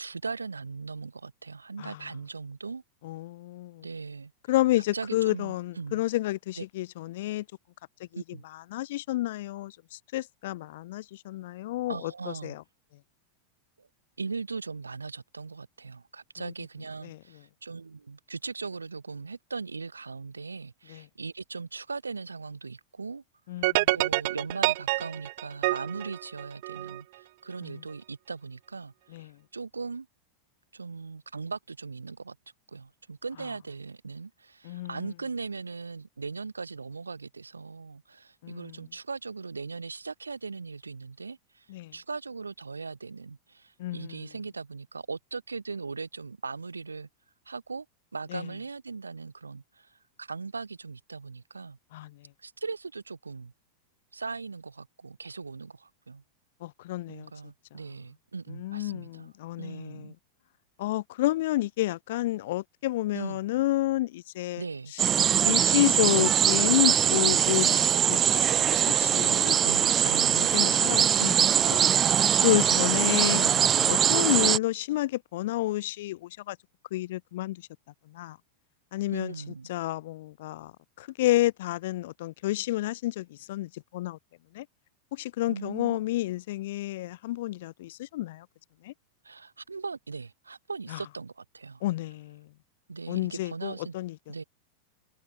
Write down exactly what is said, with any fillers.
두 달은 안 넘은 것 같아요. 한 달 반 아. 정도? 어. 네. 그러면 이제 갑자기 좀 그런 음. 그런 생각이 네. 드시기 전에 쪼끔 갑자기 일이 음음. 많아지셨나요? 좀 스트레스가 많아지셨나요? 어. 어떠세요? 네. 일도 좀 많아졌던 것 같아요. 음 갑자기 그냥 네네. 좀 규칙적으로 조금 했던 일 가운데에 네. 일이 좀 추가되는 상황도 있고 음. 또 연말이 가까우니까 마무리 지어야 되는 그런 음. 일도 있다 보니까 네. 쪼금 좀 강박도 좀 있는 것 같았고요. 좀 끝내야 아. 되는 안 음. 끝내면은 내년까지 넘어가게 돼서 이거를 좀 음. 추가적으로 내년에 시작해야 되는 일도 있는데 네. 추가적으로 더 해야 되는 일이 음. 생기다 보니까 어떻게든 올해 좀 마무리를 하고 마감을 네. 해야 된다는 그런 강박이 좀 있다 보니까 아 네. 스트레스도 쪼금 쌓이는 것 같고 계속 오는 것 같고요. 어 그렇네요 뭔가 네. 진짜. 음음. 음. 맞습니다. 어 네. 음. 어 그러면 이게 약간 어떻게 음. 보면은 이제 네. 일시적인 부분일 수도 있겠지만 그렇지만 그 전에 어떤 일로 심하게 번아웃이 오셔 가지고 그 일을 그만두셨다거나 아니면 음. 진짜 뭔가 크게 다른 어떤 결심을 하신 적이 있었는지 번아웃 때문에 혹시 그런 어. 경험이 인생에 한 번이라도 있으셨나요? 그전에? 한 번 네. 한 번 아. 있었던 것 같아요. 어 네. 네. 이게 언제고 번아웃은 어떤 일이었 네.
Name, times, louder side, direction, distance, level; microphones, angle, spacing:
voice 1, 0.0-2.8 3.8-4.3 4.9-6.0 6.6-6.7 8.1-8.4 11.9-12.6 13.8-13.9 14.2-23.2 23.9-30.1 30.7-32.4 32.7-41.7 41.9-47.1 47.5-47.9 48.1-51.8 52.4-53.5 54.1-56.2 57.1-59.3 59.6-60.2 63.1-63.4 64.6-64.9 69.6-70.4 72.5-72.8 79.1-79.7 85.5-86.0 89.2-91.8 92.9-93.9 94.3-94.4, right 4 dB, 75° right, 2.2 m, -39 dB
voice 2, 3.0-3.9 4.5-7.5 8.1-8.2 8.7-12.6 16.4-16.5 17.0-17.2 20.9-21.0 23.5-23.9 27.6-27.8 29.1-29.4 34.6-35.1 38.4-38.9 41.7-41.9 43.8-44.3 48.3-48.5 51.9-52.3 56.6-57.3 57.7-57.8 58.5-60.1 60.8-64.6 64.9-65.1 65.4-69.6 70.0-71.8 72.4-76.6 76.9-77.6 78.1-78.4 78.9-79.3 79.7-80.7 81.0-84.2 84.5-84.7 85.1-88.5 88.8-88.9 90.9-91.0 91.8-92.5 93.1-94.2, left 16 dB, 55° left, 1.7 m, -30 dB
sound 1, 23.6-27.0, right 22 dB, 50° right, 1.8 m, -27 dB
sound 2, 65.0-74.6, right 9 dB, 25° right, 0.3 m, -22 dB
figure-of-eight pair, 90°, 0 cm